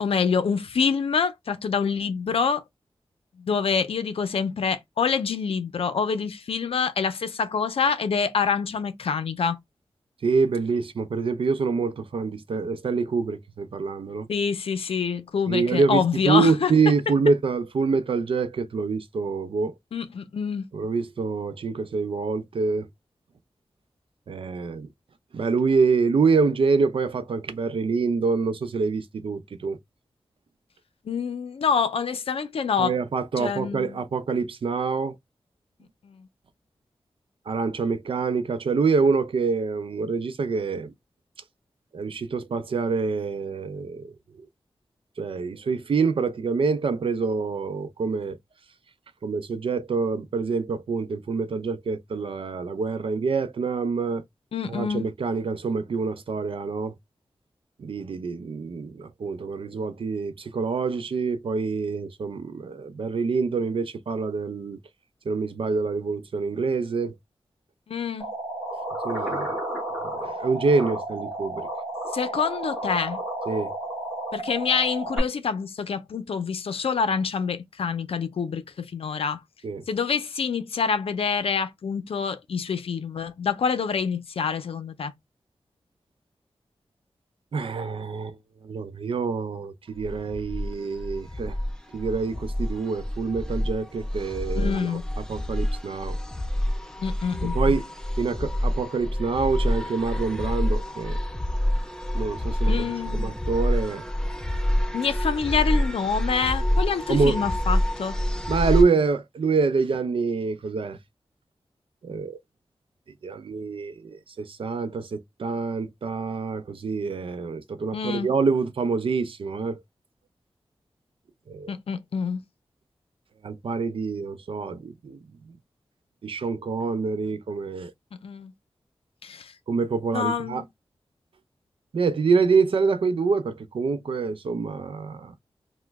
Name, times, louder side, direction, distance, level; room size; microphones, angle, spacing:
voice 1, 0.0-2.6 3.4-9.6 14.3-16.7 19.9-20.7 31.1-32.9 33.4-34.0 36.0-36.3 54.5-55.0 67.9-68.3 72.1-73.2 74.3-79.4 79.9-85.1 94.6-95.0 97.0-97.6 102.7-103.3 104.9-108.2 117.9-118.3 121.7-122.4 128.2-128.5 129.2-129.5 130.1-130.6, left 6 dB, 80° left, 0.5 m, -26 dB
voice 2, 10.2-14.3 15.5-19.7 20.7-22.9 24.3-24.9 25.3-29.8 32.8-35.2 37.5-40.9 41.9-44.1 45.2-48.4 49.2-54.2 54.6-56.9 57.8-64.8 65.3-67.1 69.0-69.6 70.1-71.7 73.5-73.7 79.6-79.8 87.5-88.4 88.6-91.6 91.9-96.2 97.4-97.9 98.2-101.2 102.1-104.1 107.1-107.4 108.5-111.0 112.0-112.4 113.2-119.8 121.5-121.7 123.4-125.2 126.2-127.9 129.7-130.6 131.9-135.3, right 4 dB, 70° right, 0.5 m, -26 dB
sound 1, 68.2-75.2, right 1 dB, 10° right, 1.4 m, -32 dB
sound 2, 90.0-108.8, left 1 dB, 5° left, 0.4 m, -27 dB
2.9 x 2.2 x 3.4 m
wide cardioid pair, 110°, 10 cm